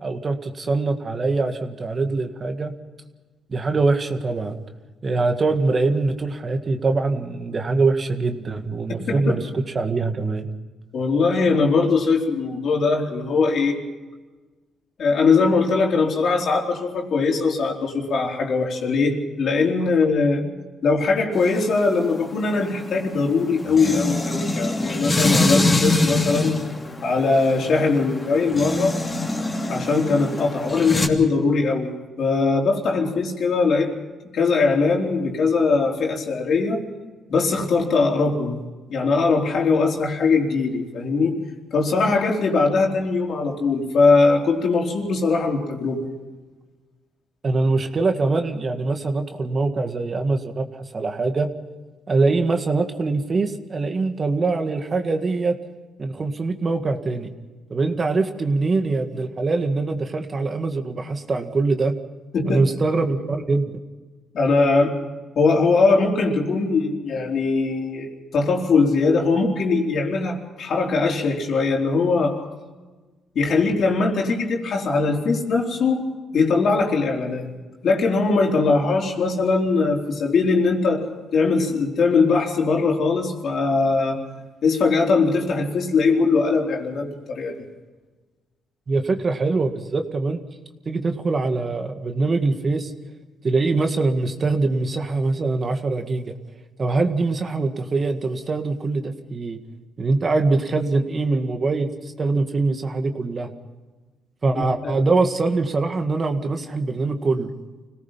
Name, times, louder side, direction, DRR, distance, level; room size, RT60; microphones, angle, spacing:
voice 1, 0.0-2.7 3.5-4.6 5.0-10.5 47.4-51.5 52.1-55.6 56.0-57.3 57.7-61.9 62.4-63.7 88.9-90.4 90.9-92.9 93.4-96.3 96.8-99.6 100.0-101.9 102.2-103.5 104.4-107.5, right 3 dB, 35° right, 6 dB, 1.9 m, -23 dB
voice 2, 9.1-9.4 10.9-13.8 15.0-20.4 20.8-26.6 27.0-29.0 29.7-31.9 32.2-33.9 34.3-36.8 37.3-38.6 38.9-41.4 41.7-46.0 62.3-62.6 64.3-64.9 65.4-72.4 73.3-76.0 76.3-77.5 77.8-81.0 81.3-84.2 84.6-87.5 104.5-104.9, left 4 dB, 60° left, 0 dB, 4.2 m, -21 dB
sound 1, 21.3-31.1, left 2 dB, 25° left, 3.0 m, -24 dB
26.0 x 18.0 x 5.8 m, 1.3 s
cardioid pair, 90°, 0 cm